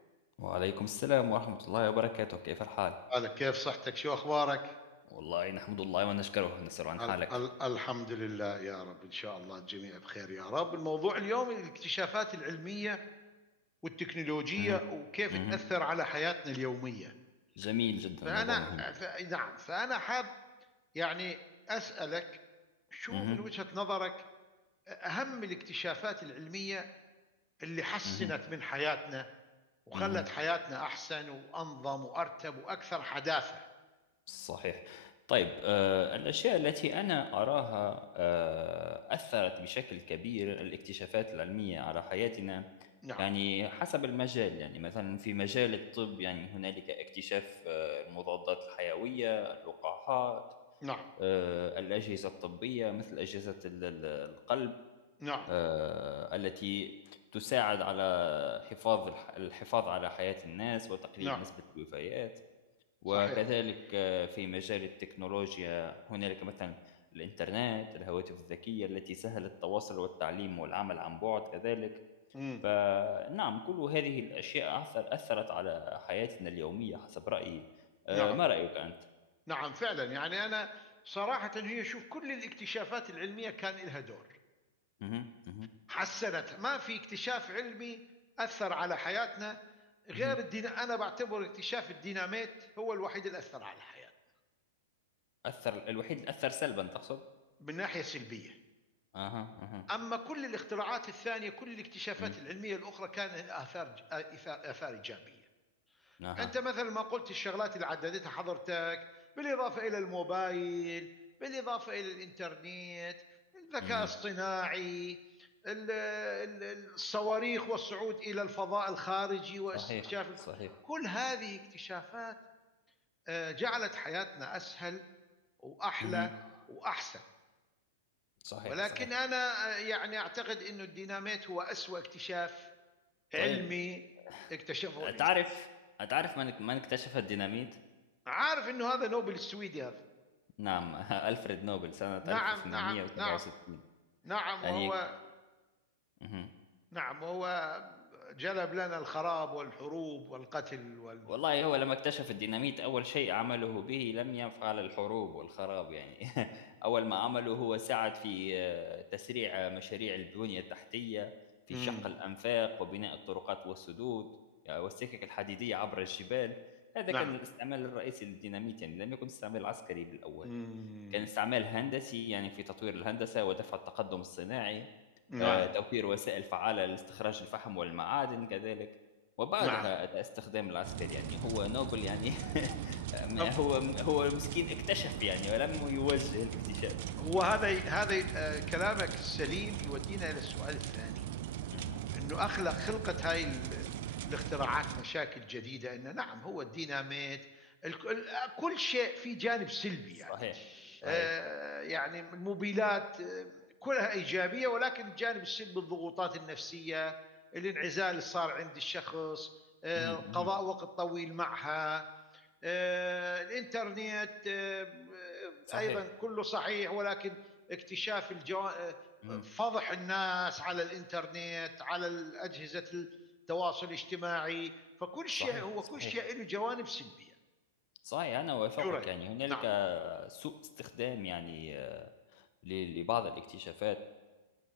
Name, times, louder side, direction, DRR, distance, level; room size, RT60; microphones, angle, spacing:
voice 1, 0.4-2.9 5.1-7.3 14.6-14.8 15.3-15.6 17.6-18.8 23.1-23.4 28.0-28.3 29.9-30.2 34.3-42.6 43.2-50.4 51.2-54.7 55.5-61.5 61.8-62.3 63.0-64.9 65.2-71.9 72.6-77.6 78.1-78.9 85.0-85.7 90.1-90.3 95.4-97.2 99.1-99.8 102.2-102.3 106.2-106.5 113.8-114.1 119.7-120.0 120.4-120.7 126.0-126.3 128.4-129.1 133.4-133.6 134.2-134.5 135.0-135.7 136.0-137.7 140.6-142.4 142.6-143.8 144.6-144.9 146.2-146.5 151.3-161.3 161.7-164.3 164.7-166.5 166.9-170.5 171.1-174.9 175.4-178.9 179.4-186.9 191.7-192.0 200.3-200.6 201.0-201.3 210.0-210.5 215.7-216.0 219.2-219.4 225.3-225.6 226.0-226.1 228.0-232.1 232.6-234.0, left 13 dB, 50° left, 12 dB, 0.3 m, -35 dB
voice 2, 3.1-4.7 7.0-13.0 13.8-17.1 18.2-20.3 20.9-21.4 21.7-22.3 22.9-24.1 24.9-26.9 27.6-29.3 29.9-33.6 43.0-43.2 50.8-51.0 55.2-55.5 61.2-61.5 63.1-63.4 72.3-72.6 78.1-78.4 79.5-84.2 85.9-88.0 88.4-89.6 90.1-94.1 97.6-98.6 99.9-105.2 106.4-109.0 109.4-111.1 111.4-113.1 113.5-115.2 115.6-120.4 120.6-122.3 123.3-125.0 125.6-126.3 126.7-127.2 128.6-132.7 133.3-134.0 134.5-135.2 138.3-139.9 142.2-143.4 144.2-145.1 146.9-151.3 161.7-162.0 167.1-167.3 170.4-171.2 175.3-175.6 179.6-179.9 183.4-183.5 187.2-191.2 192.1-203.5 203.8-207.2 207.5-209.5 209.8-212.0 212.6-217.4 217.7-218.9 219.3-223.1 223.5-224.7 225.0-227.3 228.8-229.1 229.5-229.7, left 2 dB, 5° left, 7 dB, 0.6 m, -37 dB
sound 1, 180.8-195.0, right 12 dB, 55° right, 0.3 m, -39 dB
8.0 x 7.6 x 4.2 m, 1.1 s
figure-of-eight pair, 105°, 0 cm